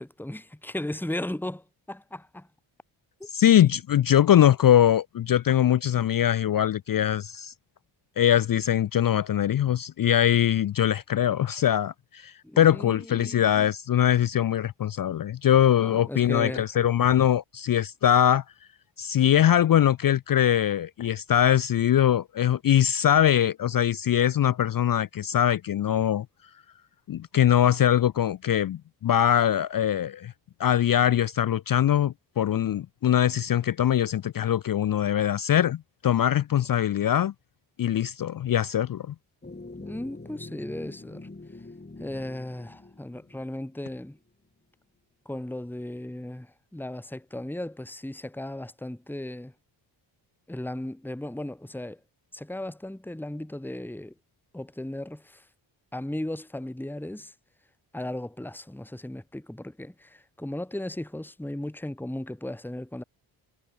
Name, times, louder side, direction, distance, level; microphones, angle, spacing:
voice 1, 0.0-2.5 3.2-3.3 12.4-13.5 15.8-16.7 39.8-41.3 42.0-44.2 45.2-49.5 50.5-52.0 52.3-54.1 54.5-55.4 55.9-57.3 57.9-63.0, left 1 dB, 5° left, 1.6 m, -36 dB
voice 2, 3.3-7.5 8.2-18.4 19.0-26.3 27.1-30.3 30.6-37.3 37.8-39.1, left 10 dB, 45° left, 0.5 m, -22 dB
sound 1, 39.4-44.0, left 3 dB, 20° left, 2.3 m, -45 dB
cardioid pair, 50°, 49 cm